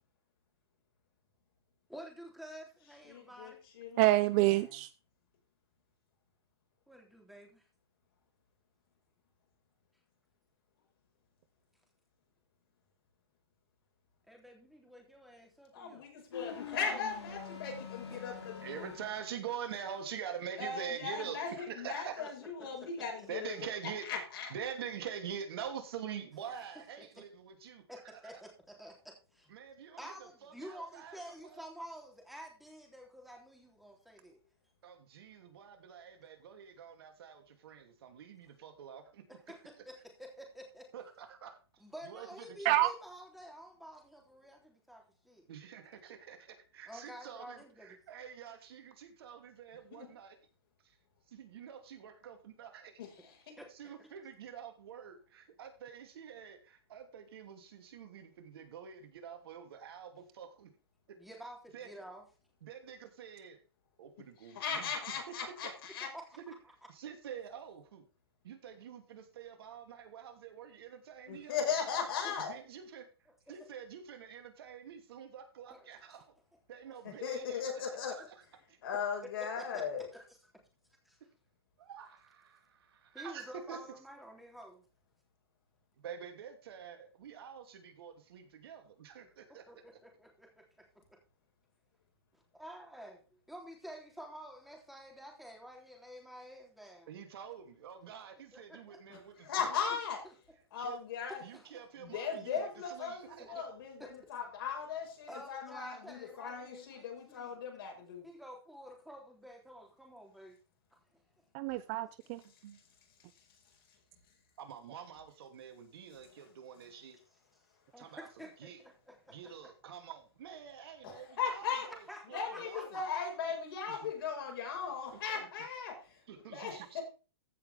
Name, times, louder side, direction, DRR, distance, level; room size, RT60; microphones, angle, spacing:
voice 1, 1.9-3.6 6.9-7.7 14.3-16.0 16.7-17.0 17.3-17.4 18.1-18.2 22.2-22.3 27.0-27.3 27.9-29.5 30.0-34.4 39.5-40.9 41.8-45.5 46.9-48.0 53.6-53.7 54.0-54.1 61.2-62.2 66.1-66.2 72.2-72.4 75.7-76.2 76.9-77.0 79.4-79.8 80.1-80.2 81.1-81.2 83.1-84.8 89.7-91.2 92.5-97.1 98.5-99.0 101.4-101.9 103.4-103.5 104.0-104.1 105.3-107.6 108.2-110.6 117.9-119.7 122.1-123.0, equal, ahead, 1 dB, 3.6 m, -50 dB
voice 2, 3.1-4.1 4.4-4.8 15.7-18.9 20.6-23.7 24.0-24.5 50.0-50.1 53.0-53.6 64.4-66.1 71.3-72.5 77.0-78.3 78.8-80.1 99.1-100.2 100.7-101.4 102.0-108.3 121.0-121.9 122.3-127.0, left 6 dB, 60° left, 2 dB, 5.8 m, -38 dB
voice 3, 4.0-4.9 42.6-42.9 111.5-112.4, right 17 dB, 40° right, 15 dB, 0.7 m, -27 dB
sound 1, 16.3-19.4, left 6 dB, 85° left, 3.5 m, -45 dB
voice 4, 18.6-22.2 23.3-24.1 24.5-27.8 29.5-31.6 34.8-39.2 40.9-41.6 42.0-42.8 45.5-50.4 50.8-51.0 51.3-53.0 53.7-60.7 61.7-61.9 62.6-63.6 64.0-64.9 65.3-65.5 66.9-68.0 68.4-71.7 72.5-73.1 73.5-76.2 76.7-78.2 78.7-78.8 81.8-83.8 86.0-89.6 97.1-99.8 100.8-101.0 101.4-103.5 112.6-112.8 114.6-117.2 118.0-118.8 119.3-123.0 123.9-124.1 125.1-125.5 126.3-127.0, right 8 dB, 65° right, 5 dB, 2.9 m, -46 dB
15.0 x 6.5 x 3.6 m, 0.32 s
hypercardioid pair, 135°, 14 cm